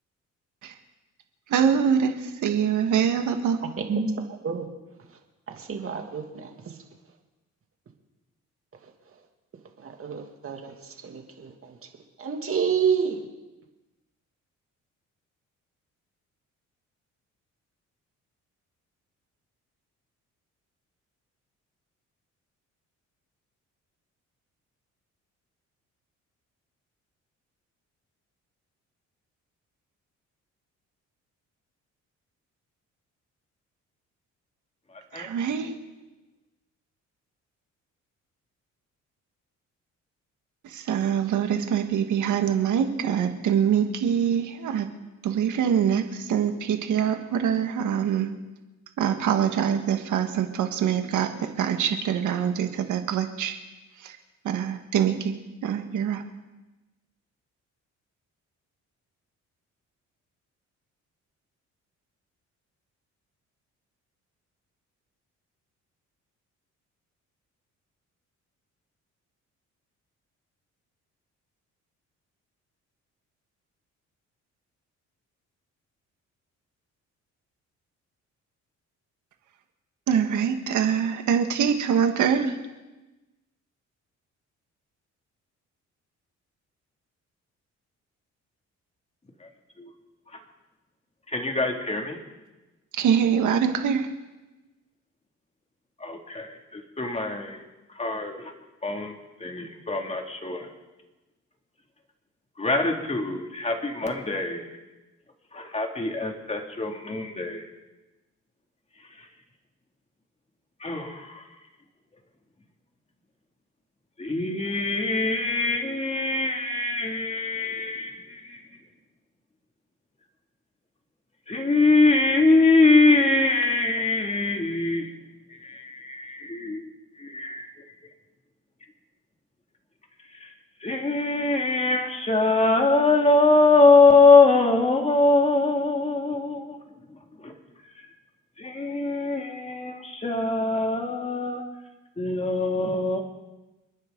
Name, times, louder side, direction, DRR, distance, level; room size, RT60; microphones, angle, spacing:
voice 1, 1.5-2.1 2.4-3.6 35.1-35.7 40.7-44.9 45.2-48.3 49.0-51.3 51.6-53.6 54.0-54.1 54.5-55.3 55.6-56.2 80.1-82.5 93.0-94.0, right 8 dB, 75° right, 6 dB, 1.8 m, -24 dB
voice 2, 3.8-4.1 4.4-4.7 5.5-6.7 9.8-11.8 12.2-13.2, right 6 dB, 45° right, 2 dB, 2.6 m, -29 dB
voice 3, 34.9-35.3 89.4-89.5 89.8-89.9 90.3-90.4 91.3-92.2 96.0-97.6 97.9-98.5 98.8-100.7 102.6-104.7 105.5-107.6 109.0-109.3 110.8-111.5 114.2-118.7 121.5-125.1 125.5-126.9 127.2-127.7 128.0-128.1 130.3-130.5 130.8-138.1 138.6-141.6 142.2-143.2, left 3 dB, 20° left, 2 dB, 2.7 m, -23 dB
29.5 x 10.0 x 4.0 m, 1.1 s
cardioid pair, 90°, 30 cm